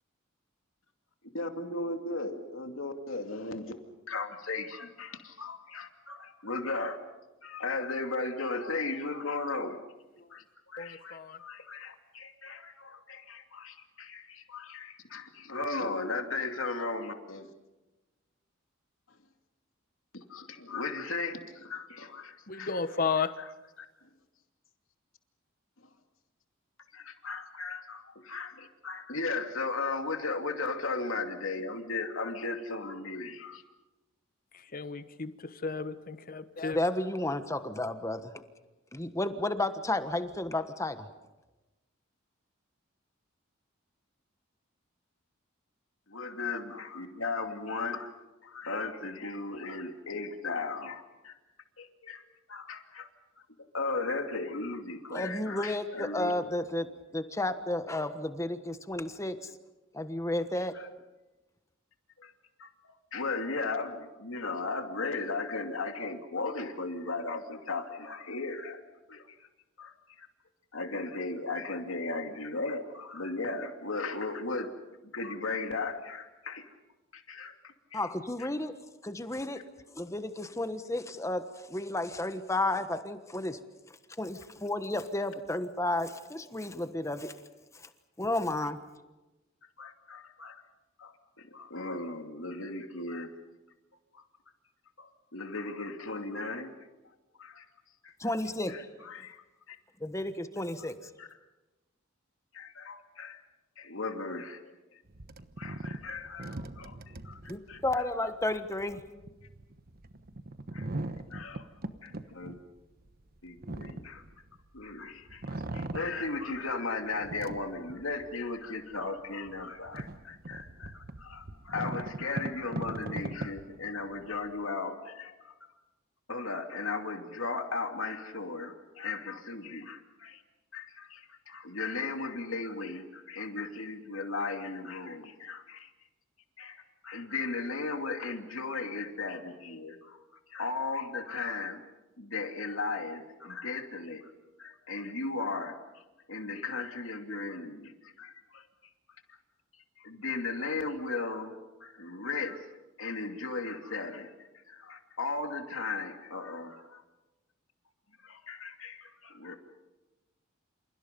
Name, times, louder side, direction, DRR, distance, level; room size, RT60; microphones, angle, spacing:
voice 1, 1.3-3.7 4.1-7.0 7.4-9.8 10.3-17.5 20.1-22.8 23.1-23.5 23.8-23.9 26.9-33.6 46.1-48.1 48.4-51.3 51.8-52.2 52.5-53.1 53.7-56.3 60.7-60.9 62.2-62.3 62.6-62.7 63.1-68.8 69.1-69.4 69.8-70.3 70.7-74.7 75.1-76.7 77.1-78.1 78.4-78.5 89.8-90.6 91.0-93.3 94.1-94.2 95.0-96.7 97.4-97.6 98.0-98.1 98.7-99.8 101.2-101.3 102.5-103.4 103.8-104.6 105.6-107.0 107.2-108.6 110.7-110.9 111.3-111.7 112.0-112.6 113.4-114.2 114.7-125.5 126.3-130.4 130.7-135.9 136.6-140.2 140.5-141.8 142.2-144.3 144.6-146.0 146.3-148.6 150.0-152.7 153.0-154.3 154.7-157.0 158.2-159.5, left 3 dB, 80° left, 5 dB, 2.7 m, -36 dB
voice 2, 10.8-11.4 22.5-23.4 34.7-35.3 35.6-36.8, left 5 dB, 45° left, 12 dB, 1.3 m, -33 dB
voice 3, 36.7-38.4 38.9-41.1 55.1-59.5 59.9-60.8 77.9-78.7 79.0-79.6 79.9-83.6 83.9-87.3 88.2-88.8 98.2-98.8 100.0-100.9 107.5-109.0, left 1 dB, 15° left, 9 dB, 1.3 m, -32 dB
sound 1, 105.1-114.9 115.3-116.7 117.1-118.5 118.9-119.0 119.5-124.6, right 2 dB, 45° right, 1.2 m, -40 dB
28.5 x 28.0 x 5.4 m, 1.1 s
head